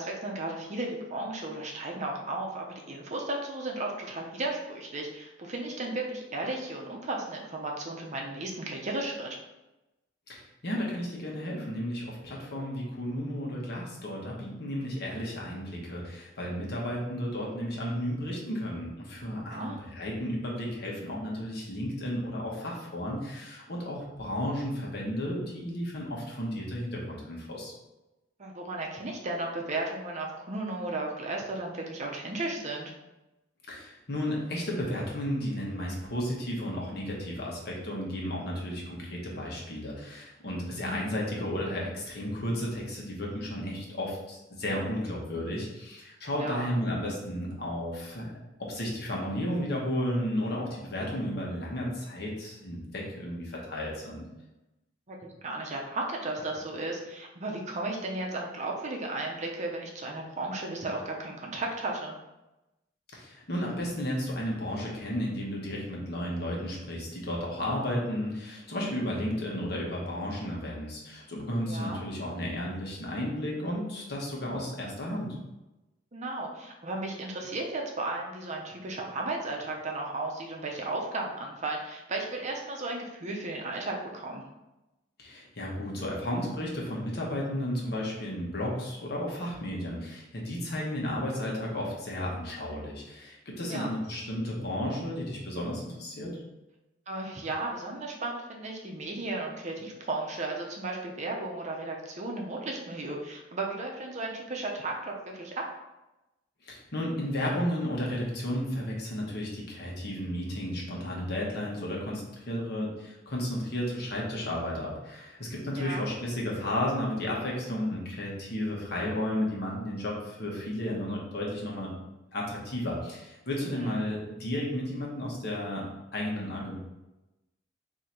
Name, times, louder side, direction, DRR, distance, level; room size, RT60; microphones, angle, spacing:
voice 1, 0.0-9.4 19.4-19.8 28.4-32.9 40.7-41.0 46.4-46.7 55.1-62.2 71.6-72.0 76.1-84.4 93.7-93.9 97.1-105.6 115.8-116.0 123.8-124.0, right 2 dB, 40° right, 0 dB, 0.7 m, -35 dB
voice 2, 10.3-27.7 33.7-48.3 48.6-54.2 63.1-75.4 85.2-96.3 106.6-122.0 122.3-125.9 126.1-126.8, left 1 dB, 60° left, -3 dB, 1.2 m, -33 dB
3.9 x 2.8 x 4.3 m, 0.99 s
head